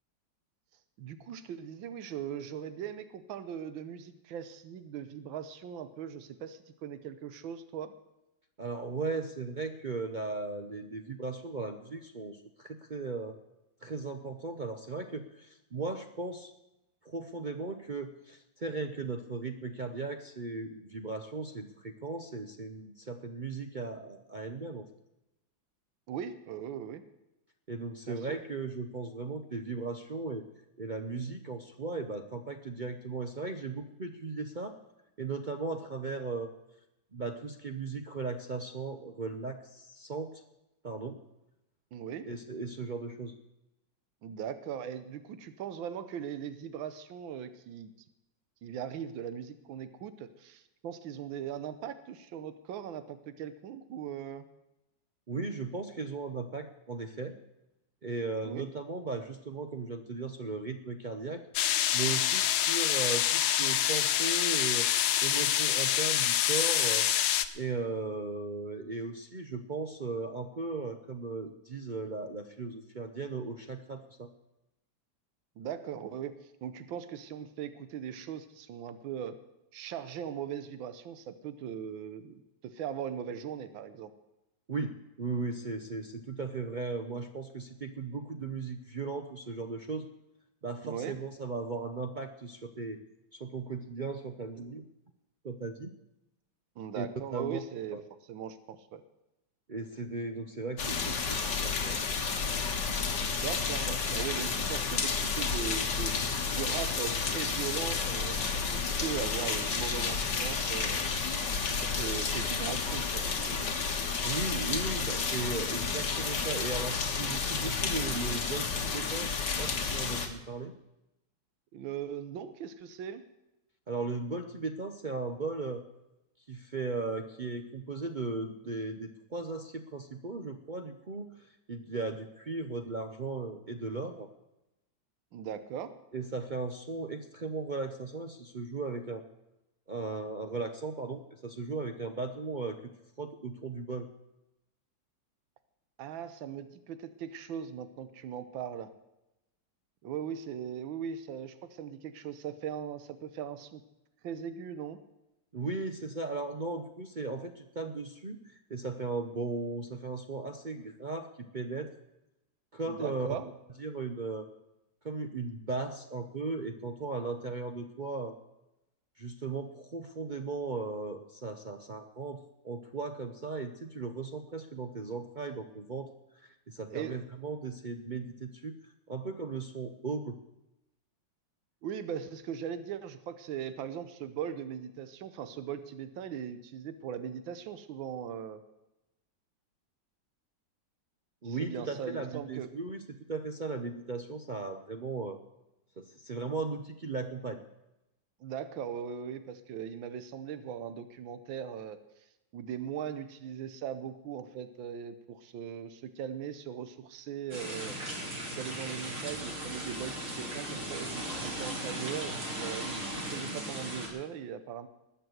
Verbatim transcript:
Du coup, je te disais, oui, je- j'aurais bien aimé qu'on parle de, de musique classique, de vibrations un peu. Je sais pas si tu connais quelque chose, toi. Alors ouais, c'est vrai que la, les, les vibrations dans la musique sont, sont très très euh, très importantes. Alors c'est vrai que moi je pense profondément que c'est rien que notre rythme cardiaque, c'est une vibration, c'est une fréquence et c'est une certaine musique à, à à elle-même en fait. Oui, oui, oui, oui, Et donc c'est bien vrai sûr. que je pense vraiment que les vibrations et, et la musique en soi, et ben, t'impactent directement. Et c'est vrai que j'ai beaucoup étudié ça, et notamment à travers euh, bah, tout ce qui est musique relaxation, relaxante, pardon, Oui, et, ce- et ce genre de choses. d'accord. Et du coup, tu penses vraiment que les, les vibrations euh, qui, qui, qui arrivent de la musique qu'on écoute, tu penses qu'ils ont des, un impact sur notre corps, un impact quelconque ou euh, Oui, je pense qu'elles ont un impact, en effet, et euh, Oui, notamment, bah, justement, comme je viens de te dire, sur le rythme cardiaque, mais aussi sur euh, tout ce qui est pensée et émotions internes du corps. euh, et, euh, et aussi, je pense, euh, un peu euh, comme euh, disent euh, la, la philosophie indienne, au chakra, tout ça. d'accord. Oui, oui. Donc tu penses que si on te fait écouter des choses qui sont un peu euh, chargées en mauvaises vibrations, ça peut te, te faire avoir une mauvaise journée, par exemple. Oui, oui, oui, c'est, c'est, c'est tout à fait vrai. Moi, je pense que si tu écoutes beaucoup de musique violente ou ce genre de choses, bah Oui, forcément, ça va avoir un impact sur tes, sur ton quotidien, sur ta vie, sur ta vie. Et d'accord. Oui, oui, notamment, c'est euh, forcément, je pense. Ouais. et c'est des, donc c'est vrai que D'accord, d'accord. Oui, donc si on peut écouter du, du, du rap euh, très violent, ça, ça peut avoir une mauvaise influence euh, sur tes, tes vibrations, quoi. oui, oui, oui, bah, c'est euh, exactement ça. Et alors, j'écoute beaucoup le, le dance metal, je sais pas si tu en as entendu parler. Euh, non, qu'est-ce que c'est? Alors, le bol tibétain, c'est un bol euh, qui fait, euh, qui est composé de, des, des trois aciers principaux, je crois. Du coup, il y a du cuivre, de l'argent euh, et de l'or. D'accord. Et ça fait un son extrêmement relaxant. Et ça se joue avec un, un, un relaxant, pardon. Et ça se joue avec un bâton euh, que tu frottes autour du bol. Ah, ça me dit peut-être quelque chose maintenant que tu m'en parles. Oui, oui, c'est, oui, oui, ça, je crois que ça me dit quelque chose. Ça fait un, ça peut faire un son très aigu, non? Oui, c'est ça. Alors non, du coup, c'est en fait tu tapes dessus et ça fait un bon, ça fait un son assez grave qui pénètre comme euh, on D'accord. va dire une euh, comme une basse un peu et t'entends à l'intérieur de toi justement profondément euh, ça ça ça rentre en toi comme ça et tu sais tu le ressens presque dans tes entrailles, dans ton ventre et ça permet Et vraiment d'essayer de méditer dessus, un peu comme le son Home. oui, bah, c'est ce que j'allais te dire. Je crois que c'est, par exemple, ce bol de méditation, enfin, ce bol tibétain, il est utilisé pour la méditation souvent. euh, si c'est Oui, tout bien à ça. fait, Il me la semble méditation. que Oui, oui, c'est tout à fait ça, la méditation, ça a vraiment, euh, ça, c'est c'est vraiment un outil qui l'accompagne. d'accord, oui, oui, oui, parce qu'il m'avait semblé voir un documentaire euh, où des moines utilisaient ça beaucoup, en fait, euh, pour se, se calmer, se ressourcer, euh, parce qu'aller dans les montagnes, ils prenaient des bols tibétains comme ça, et puis ils se mettaient en plein air, et puis euh, ils faisaient ça pendant des heures, et apparemment.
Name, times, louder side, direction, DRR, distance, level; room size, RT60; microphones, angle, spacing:
voice 1, 1.0-7.9 26.1-27.0 28.1-28.4 41.9-42.3 44.2-47.9 48.6-54.4 58.4-58.7 75.6-79.4 79.7-84.1 90.8-91.2 96.8-98.0 98.3-99.0 103.3-106.1 106.5-111.0 111.7-113.7 121.7-123.3 135.3-135.9 146.0-148.9 150.0-153.8 154.2-155.0 162.9-163.4 176.9-177.1 181.8-188.6 191.4-192.7 198.4-202.0 202.5-208.0 208.5-214.9, right 8 dB, 85° right, 11 dB, 1.6 m, -39 dB
voice 2, 8.6-13.4 13.8-16.5 17.0-24.9 27.7-30.4 30.8-34.8 35.2-36.5 37.1-40.4 40.8-41.2 42.3-43.3 55.3-57.3 58.0-61.5 61.9-64.9 65.2-74.3 84.7-90.1 90.6-93.0 93.3-94.9 95.4-95.9 96.9-97.1 97.3-97.6 97.9-98.0 99.7-102.0 114.2-120.7 123.9-125.8 126.5-134.3 136.1-139.2 139.9-142.8 143.2-144.1 155.5-161.9 162.7-163.3 163.8-164.5 165.0-168.4 169.2-172.4 172.6-180.4 191.4-195.4 196.0-197.6, right 3 dB, 60° right, 6 dB, 0.4 m, -37 dB
sound 1, 61.6-67.5, left 11 dB, 80° left, 1.5 m, -26 dB
sound 2, 100.8-120.3, left 5 dB, 65° left, 2.2 m, -31 dB
sound 3, 207.5-214.1, right 1 dB, 40° right, 3.9 m, -37 dB
20.5 x 6.9 x 7.9 m, 0.92 s
omnidirectional pair, 2.1 m